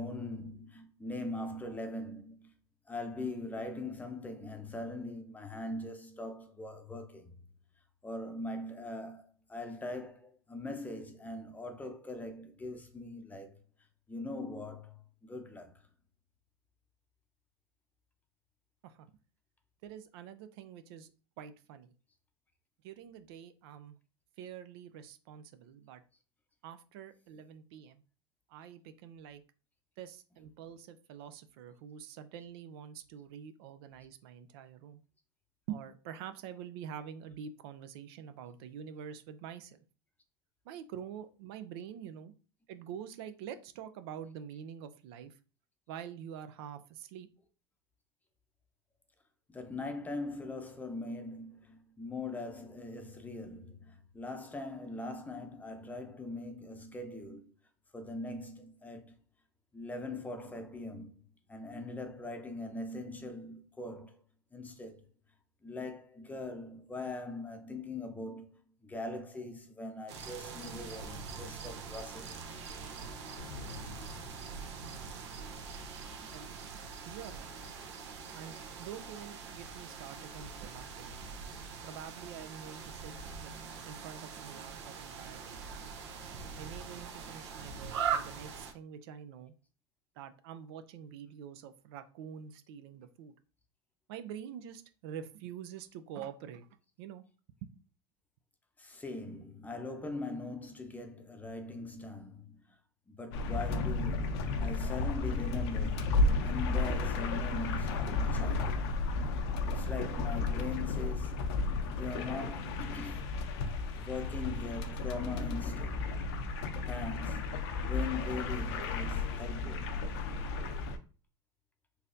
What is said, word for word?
own name after eleven. I'll be writing something and suddenly my hand just stops wo- working. Or my, uh, I'll type a message and autocorrect gives me like, you know what, good luck. There is another thing which is quite funny. During the day, I'm fairly responsible, but after eleven p m, I become like this impulsive philosopher who suddenly wants to reorganize my entire room. Or perhaps I will be having a deep conversation about the universe with myself. My grow my brain, you know, it goes like, let's talk about the meaning of life while you are half asleep. That nighttime philosopher made mode as is real. Last time, last night, I tried to make a schedule for the next at eleven forty-five p m and ended up writing an essential quote instead. Like, girl, why am I thinking about galaxies when I just needed a list of groceries? And you are right. And don't even get me started on productivity. Probably I am going to sit in front of a mirror for the entire day. I may going to finish my work, and the next thing which I know, that I'm watching videos of raccoons stealing the food. My brain just refuses to cooperate. You know, Same. I'll open my notes to get a writing stamp. But why do I suddenly remember embarrassing moments as a child? It's like my brain says, you're not working your trauma instinct. Thanks. Brain really is helpful.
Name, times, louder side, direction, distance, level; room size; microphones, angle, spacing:
voice 1, 0.0-2.5 2.9-7.3 8.0-9.2 9.5-13.6 14.1-15.0 15.2-15.7 49.5-57.5 57.9-59.1 59.7-61.1 61.5-64.2 64.5-65.0 65.6-68.5 68.8-72.6 98.8-102.6 103.1-108.9 109.7-111.6 112.0-113.3 113.9-116.0 116.9-119.9, left 2 dB, 10° left, 0.7 m, -41 dB
voice 2, 19.8-21.1 21.4-21.9 22.8-24.0 24.4-26.0 26.6-28.0 28.5-29.4 30.0-35.0 35.7-39.8 40.7-42.3 42.7-45.4 45.9-47.3 76.3-76.5 77.0-77.6 78.3-81.1 81.8-83.6 83.8-85.9 86.5-89.5 90.2-93.3 94.1-96.7 97.0-97.2 97.6-97.8, right 8 dB, 60° right, 0.4 m, -46 dB
sound 1, 70.1-88.7, right 6 dB, 75° right, 0.8 m, -42 dB
sound 2, 73.4-75.3, left 3 dB, 80° left, 1.0 m, -48 dB
sound 3, 103.3-121.0, left 3 dB, 60° left, 0.6 m, -33 dB
3.9 x 2.7 x 2.6 m
hypercardioid pair, 100°, 15 cm